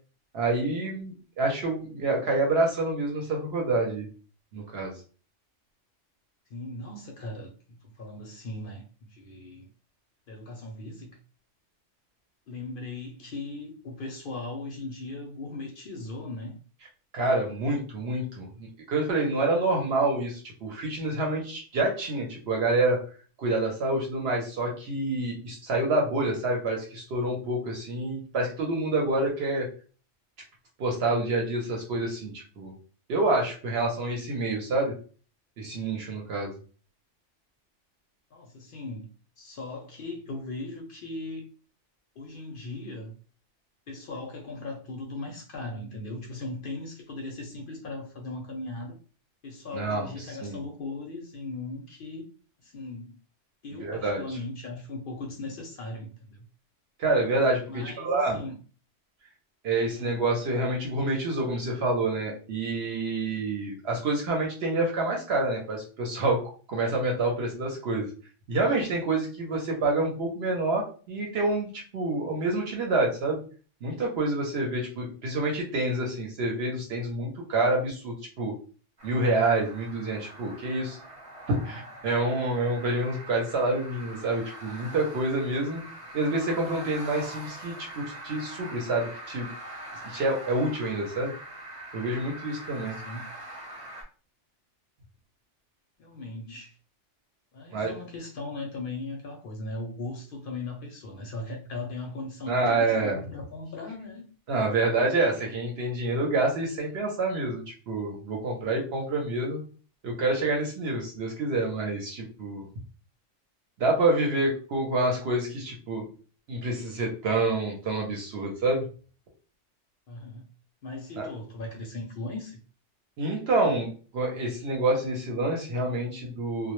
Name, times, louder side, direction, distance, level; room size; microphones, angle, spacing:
voice 1, 0.3-4.1 4.5-4.9 17.1-23.0 23.4-29.7 30.8-32.7 33.1-34.9 35.6-36.5 49.7-50.1 50.4-50.6 53.8-54.4 57.0-58.4 59.6-66.4 66.7-68.1 68.5-73.4 73.8-78.5 79.0-81.0 81.5-85.8 86.1-89.5 90.0-91.3 91.9-93.0 97.7-97.9 102.5-103.2 104.5-109.6 110.0-112.7 113.8-116.1 116.5-118.8 121.2-121.3 123.2-126.7, right 2 dB, 65° right, 0.8 m, -27 dB
voice 2, 6.5-9.7 10.3-11.2 12.5-16.6 38.3-39.1 39.4-41.5 42.2-43.1 43.9-48.9 49.4-52.3 52.6-53.2 53.6-56.4 57.7-58.6 59.9-60.2 81.6-81.8 92.8-93.3 96.0-96.8 97.5-104.3 120.1-120.5 120.8-122.6, left 2 dB, 60° left, 0.6 m, -38 dB
sound 1, 79.0-94.0, right 1 dB, 35° right, 0.6 m, -43 dB
2.1 x 2.0 x 2.9 m
omnidirectional pair, 1.2 m